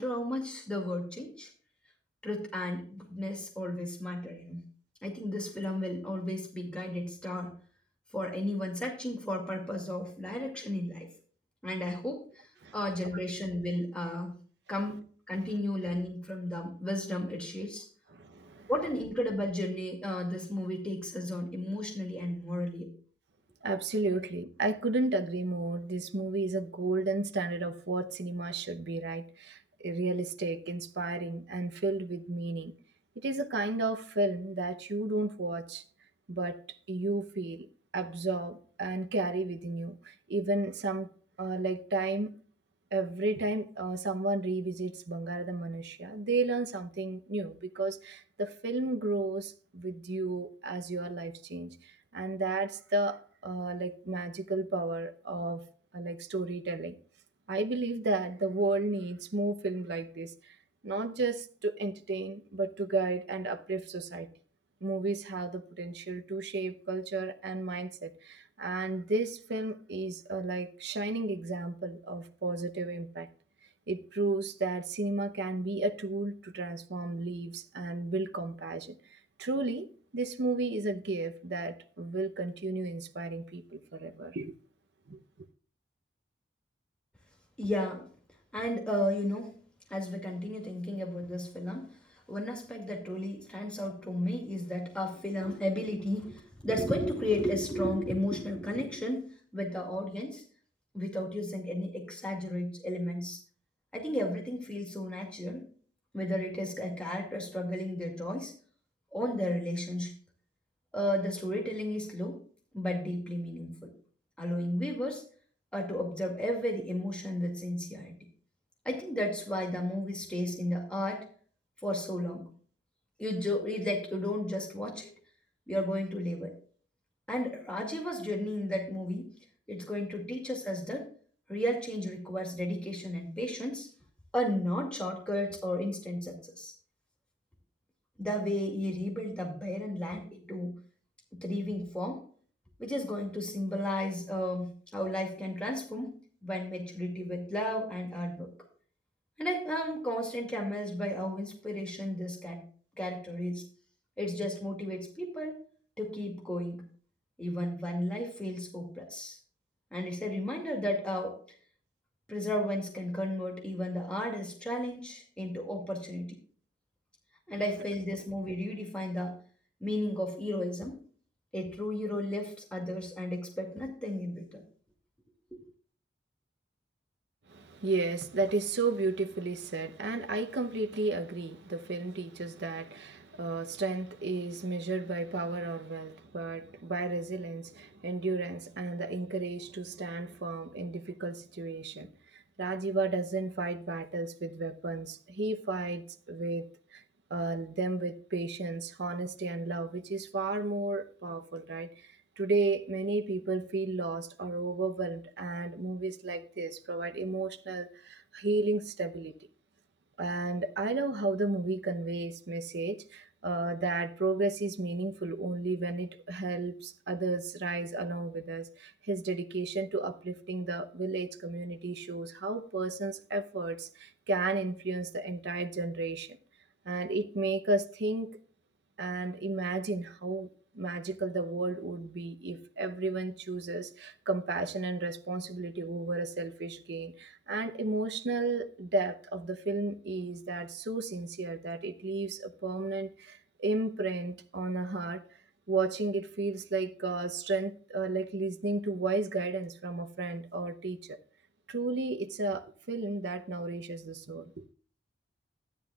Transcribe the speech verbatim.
So how much the world change? Truth and goodness always matter. You know. I think this film will always be guided star for anyone searching for purpose of direction in life. And I hope our generation will uh, come continue learning from the wisdom it shares. What an incredible journey uh, this movie takes us on emotionally and morally. Absolutely. I couldn't agree more. This movie is a golden standard of what cinema should be, right? Realistic, inspiring, and filled with meaning. It is a kind of film that you don't watch, but you feel, absorb, and carry within you. Even some uh, like time, every time uh, someone revisits Bangarada Manushya, they learn something new because the film grows with you as your life change, and that's the uh, like magical power of uh, like storytelling. I believe that the world needs more film like this, not just to entertain but to guide and uplift society. Movies have the potential to shape culture and mindset, and this film is a like shining example of positive impact. It proves that cinema can be a tool to transform lives and build compassion. Truly, this movie is a gift that will continue inspiring people forever. Yeah, and uh, you know, as we continue thinking about this film, one aspect that truly stands out to me is that a film ability that's going to create a strong emotional connection with the audience without using any exaggerated elements. I think everything feels so natural, whether it is a character struggling their choice on their relationship. Uh, the storytelling is slow but deeply meaningful, allowing viewers uh, to observe every emotion with sincerity. I think that's why the movie stays in the art for so long. You jo- you- like you don't just watch it; you are going to live it. And Rajiva's journey in that movie, it's going to teach us as that real change requires dedication and patience, and not shortcuts or instant success. The way he rebuilt the barren land into thriving form, which is going to symbolize um, how life can transform when maturity with love and hard work. And I am constantly amazed by how inspiration this cat- character is. It just motivates people to keep going, even when life feels hopeless. And it's a reminder that uh, perseverance can convert even the hardest challenge into opportunity. And I feel this movie redefined the meaning of heroism. A true hero lifts others and expect nothing in return. Yes, that is so beautifully said, and I completely agree. The film teaches that uh, strength is measured by power or wealth, but by resilience, endurance, and the encourage to stand firm in difficult situation. Rajiva doesn't fight battles with weapons; he fights with uh, them with patience, honesty, and love, which is far more powerful, right? Today, many people feel lost or overwhelmed, and movies like this provide emotional healing stability. And I love how the movie conveys message uh, that progress is meaningful only when it helps others rise along with us. His dedication to uplifting the village community shows how person's efforts can influence the entire generation, and it makes us think and imagine how magical the world would be if everyone chooses compassion and responsibility over a selfish gain. And emotional depth of the film is that so sincere that it leaves a permanent imprint on a heart. Watching it feels like uh, strength, uh, like listening to wise guidance from a friend or teacher. Truly, it's a film that nourishes the soul.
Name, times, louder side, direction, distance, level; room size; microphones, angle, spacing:
voice 1, 0.0-1.5 2.2-4.6 5.0-7.5 8.1-11.1 11.6-12.4 12.7-14.4 14.7-15.0 15.3-17.9 18.7-22.9 87.6-88.1 88.5-89.5 89.9-91.9 92.3-100.4 100.9-103.4 103.9-105.6 106.1-108.5 109.1-110.1 110.9-112.4 112.7-113.9 114.4-115.2 115.7-118.1 118.8-121.3 121.8-122.4 123.2-125.1 125.7-126.6 127.3-129.3 129.7-131.1 131.5-133.9 134.3-136.7 138.2-140.7 141.3-142.2 142.8-146.1 146.4-148.5 149.4-152.6 153.0-153.6 154.2-155.6 156.0-156.8 157.4-159.4 159.9-161.4 162.3-166.4 167.5-169.4 169.8-171.0 171.5-174.6 175.5-175.6, left 1 dB, 5° left, 2.2 m, -34 dB
voice 2, 18.1-18.7 23.6-32.7 33.2-35.8 36.3-36.6 36.9-37.7 37.9-41.1 41.4-42.3 42.9-55.6 55.9-57.0 57.5-60.6 60.8-64.3 64.8-73.3 73.9-79.9 80.1-84.5 85.1-85.2 177.5-197.0 197.3-202.1 202.4-209.3 210.2-226.4 226.9-228.3 229.0-230.5 230.7-245.3 245.7-251.2 251.7-254.6, right 3 dB, 65° right, 0.7 m, -33 dB
13.5 x 10.5 x 2.3 m
head